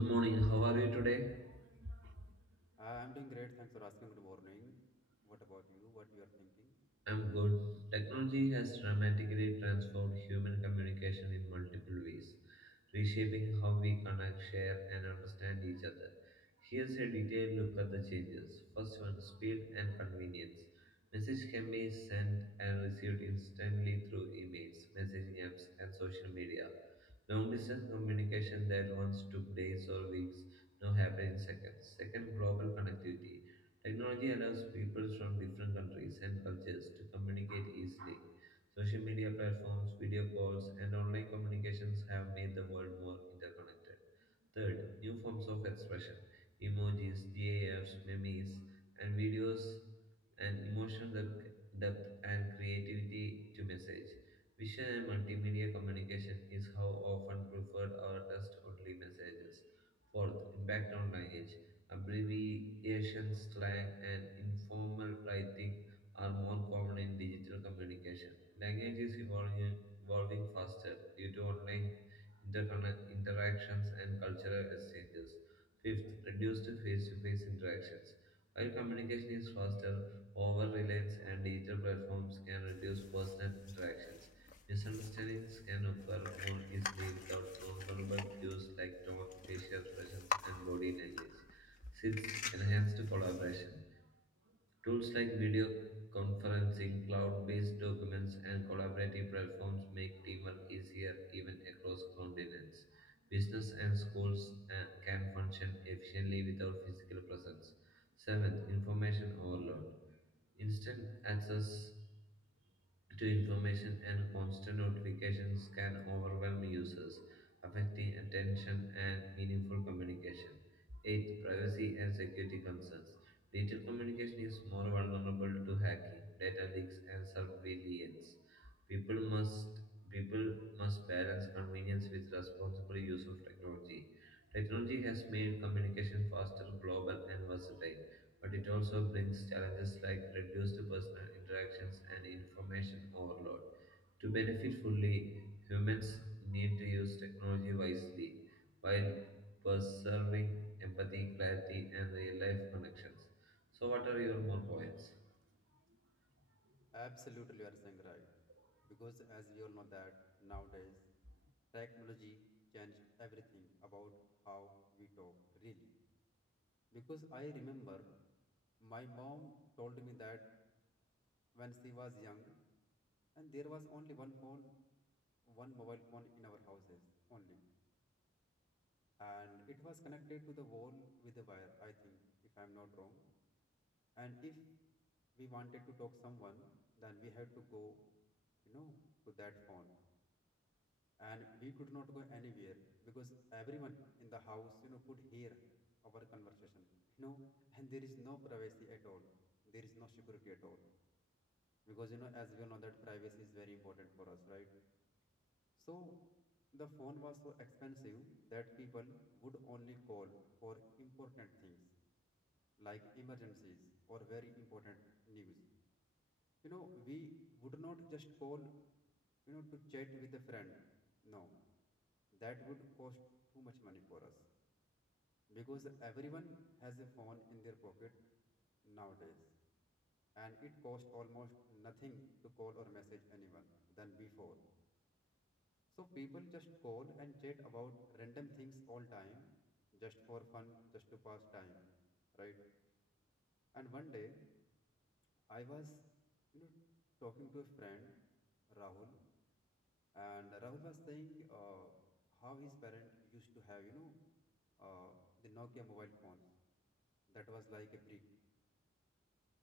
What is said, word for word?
Good morning. How are you today? Uh, I'm doing great. Thanks for asking. Good morning. What about you? What you are thinking? I'm good. Technology has dramatically transformed human communication in multiple ways, reshaping how we connect, share, and understand each other. Here's a detailed look at the changes. First one, speed and convenience. Message can be sent and received instantly through emails, messaging apps, and social media. Long distance communication that once took days or weeks now happen in seconds. Second, global connectivity. Technology allows people from different countries and cultures to communicate easily. Social media platforms, video calls, and online communications have made the world more interconnected. Third, new forms of expression. Emojis, GIFs, memes, and videos and emotional depth depth and creativity to message. Visual and multimedia communication is how often preferred our text-only messages. Fourth, impact on language. Abbreviations, slang, and informal writing are more common in digital communication. Language is evolving, evolving faster due to online interconnect, interactions and cultural exchanges. Fifth, reduced face-to-face interactions. While communication is faster, over-reliance and digital platforms can reduce personal interactions. Misunderstandings can occur more easily without non-verbal cues like tone, facial expressions, and body language. Sixth, enhanced collaboration. Tools like video conferencing, cloud based documents, and collaborative platforms make teamwork easier even across continents. Business and schools uh, can function efficiently without physical presence. Seventh, information overload. Instant access to information and constant notifications can overwhelm users, affecting attention and meaningful communication. eight. Privacy and security concerns. Digital communication is more vulnerable to hacking, data leaks, and surveillance. People must people must balance convenience with responsible use of technology. Technology has made communication faster, global, and versatile, but it also brings challenges like reduced personal interactions and information overload. To benefit fully, humans need to use technology wisely while preserving empathy, clarity, and real life connections. So, what are your more points? Absolutely, you are saying right. Because as we all know that nowadays technology changed everything about how we talk. Really, because I remember my mom told me that when she was young, and there was only one phone, one mobile phone in our houses only, and it was connected to the wall with a wire. I think, if I'm not wrong, and if we wanted to talk someone, then we had to go you know to that phone, and we could not go anywhere because everyone in the house you know could hear our conversation you know and there is no privacy at all, there is no security at all, because you know as we know that privacy is very important for us, right? So the phone was so expensive that people would only call for important things like emergencies or very important news. You know, we would not just call, you know, to chat with a friend. No, that would cost too much money for us because everyone has a phone in their pocket nowadays, and it costs almost nothing to call or message anyone than before. So people just call and chat about random things all time, just for fun, just to pass time, right? And one day I was, you know, talking to a friend, Rahul, and Rahul was saying uh, how his parent used to have, you know, uh, the Nokia mobile phones that was like a brick,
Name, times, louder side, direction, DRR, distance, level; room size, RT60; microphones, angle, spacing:
voice 1, 0.0-2.2 7.1-20.5 21.1-26.7 27.3-33.4 33.8-38.2 38.8-44.0 44.5-48.7 49.0-49.8 50.4-54.1 54.6-59.6 60.1-61.5 61.9-65.8 66.1-75.3 75.8-78.1 78.5-84.2 84.7-93.8 94.8-107.7 108.2-109.9 110.6-111.9 113.1-120.6 121.0-123.1 123.5-129.7 130.0-148.4 148.8-149.3 149.6-153.2 153.8-155.1, right 1 dB, 80° right, 3 dB, 2.8 m, -40 dB
voice 2, 2.8-4.8 5.2-6.7 156.9-158.3 158.9-160.1 160.4-160.9 161.7-162.5 162.7-164.1 164.4-165.9 166.9-168.2 168.8-170.4 171.5-172.5 173.3-174.8 175.5-177.0 177.3-177.6 179.2-182.2 182.6-183.2 184.1-184.6 185.3-186.7 187.0-188.0 188.6-188.9 189.3-189.9 191.2-192.7 193.0-195.6 196.0-196.9 197.2-197.4 197.7-199.3 199.6-200.8 201.9-204.7 205.9-206.1 206.7-211.8 212.8-213.8 214.1-215.0 215.3-215.6 216.6-218.7 219.5-220.7 221.2-221.5 222.3-223.2 223.5-224.3 225.5-228.1 228.8-229.4 230.3-232.2 232.6-233.7 234.0-234.5 236.0-239.5 239.9-241.9 242.3-242.5 243.7-244.4 245.5-246.0 246.5-246.7 247.2-248.1 248.7-249.2 250.1-251.9 252.3-254.1 254.8-256.4 257.3-258.2, left 1 dB, 25° left, 2 dB, 3.0 m, -54 dB
sound 1, 82.7-93.8, left 5 dB, 40° left, 1.6 m, -49 dB
28.5 x 23.5 x 6.9 m, 0.96 s
head